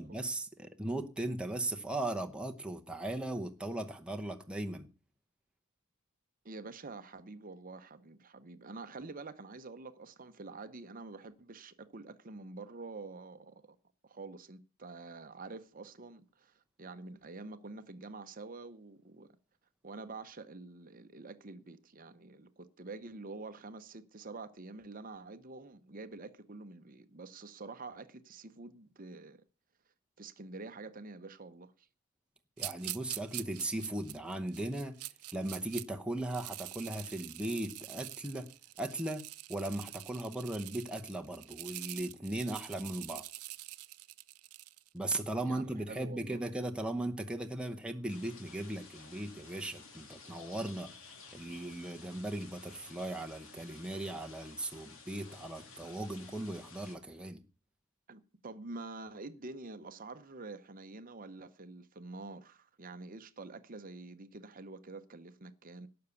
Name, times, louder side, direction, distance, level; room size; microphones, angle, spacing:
voice 1, 0.0-4.9 32.6-35.0 35.3-38.5 38.8-43.2 44.9-50.9 51.3-57.4, right 1 dB, 5° right, 0.8 m, -38 dB
voice 2, 6.4-13.8 14.0-19.4 19.8-29.4 30.2-31.9 45.4-46.4 58.1-65.9, right 3 dB, 40° right, 0.8 m, -47 dB
sound 1, 32.6-35.8 36.2-44.9, right 17 dB, 85° right, 0.6 m, -45 dB
sound 2, 48.1-57.0, left 4 dB, 65° left, 2.9 m, -54 dB
12.0 x 6.9 x 8.3 m
head